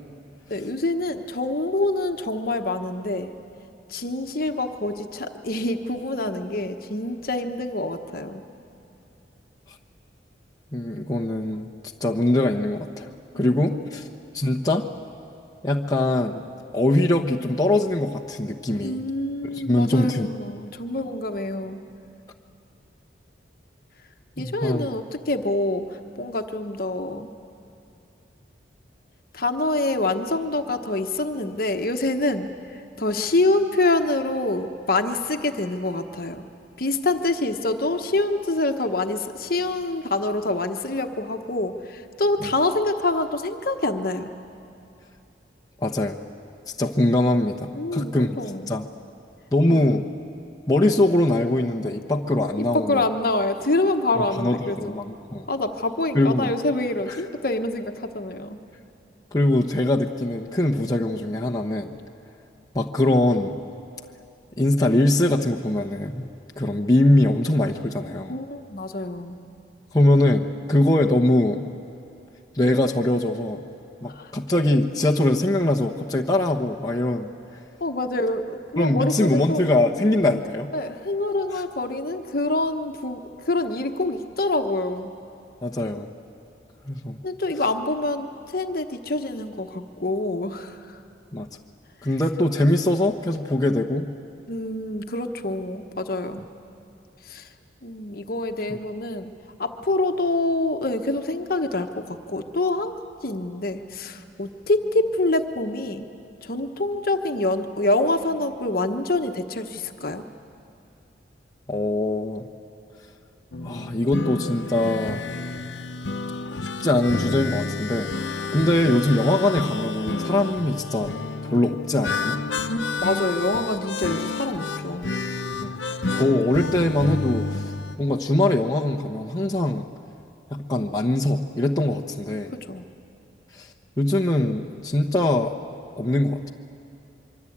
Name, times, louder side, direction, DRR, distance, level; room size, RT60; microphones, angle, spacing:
voice 1, 0.5-3.3 3.9-8.4 13.3-13.5 18.8-21.8 24.4-25.9 26.2-27.3 29.3-32.5 33.0-36.4 36.8-44.3 47.8-48.7 49.7-50.0 52.6-55.0 55.5-58.6 68.3-69.4 74.1-74.3 77.8-79.7 80.7-85.1 87.2-90.8 94.5-96.4 97.2-97.5 97.8-99.3 99.6-106.1 106.4-110.2 122.7-125.2 132.5-132.8, left 2 dB, 50° left, 6 dB, 1.1 m, -26 dB
voice 2, 10.7-11.7 12.0-13.1 13.3-14.0 14.3-14.9 15.6-16.5 16.7-19.0 19.5-20.3 24.4-24.9 42.4-42.5 45.8-46.2 46.8-48.4 48.7-48.9 49.5-50.1 50.7-53.0 54.2-55.5 56.1-56.5 59.3-61.9 62.7-63.6 64.6-66.3 66.6-68.4 69.9-71.7 72.5-73.6 74.0-77.3 78.8-80.7 85.6-86.1 86.9-87.2 91.3-91.5 92.0-94.1 111.7-112.5 113.6-115.3 116.8-121.1 121.4-122.4 125.6-125.8 126.1-127.7 128.0-129.9 130.5-132.5 133.6-133.7 134.0-135.6 136.0-136.4, left 1 dB, 20° left, -1 dB, 1.0 m, -22 dB
sound 1, 113.5-128.0, left 3 dB, 80° left, 0.9 m, -30 dB
24.5 x 24.0 x 8.7 m, 2.7 s
head